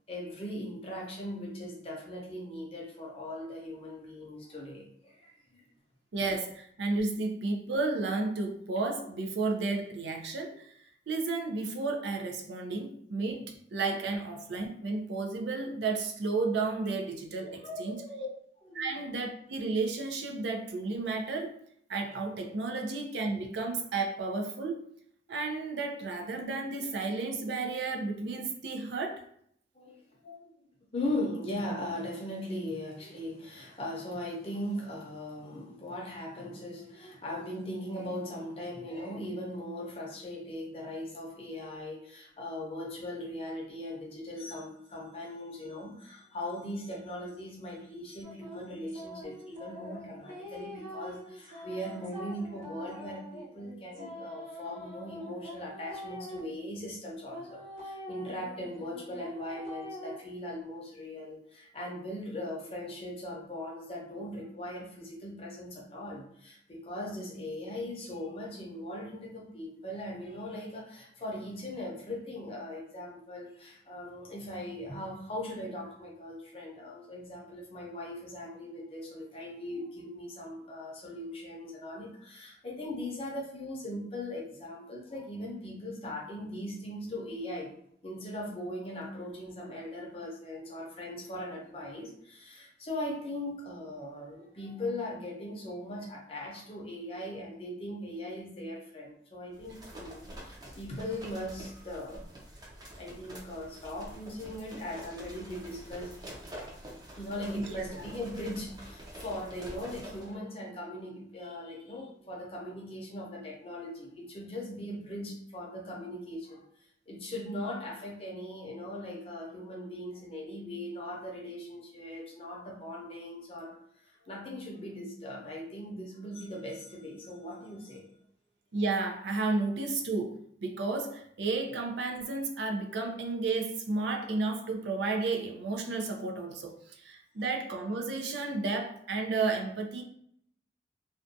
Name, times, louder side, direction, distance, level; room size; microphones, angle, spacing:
voice 1, 0.1-5.6 17.6-18.3 18.6-18.9 29.7-30.0 30.2-30.5 30.9-87.7 88.0-102.4 102.9-106.1 106.8-116.6 117.1-123.7 124.0-128.1, left 1 dB, 35° left, 0.6 m, -39 dB
voice 2, 6.1-18.0 18.8-21.5 21.9-24.8 25.3-29.2 107.5-107.6 128.7-140.0, right 3 dB, 80° right, 0.4 m, -32 dB
sound 1, 48.2-56.4 57.3-60.1, equal, 45° right, 1.1 m, -44 dB
sound 2, 99.5-110.3, right 1 dB, 25° right, 0.5 m, -47 dB
2.5 x 2.2 x 2.5 m
head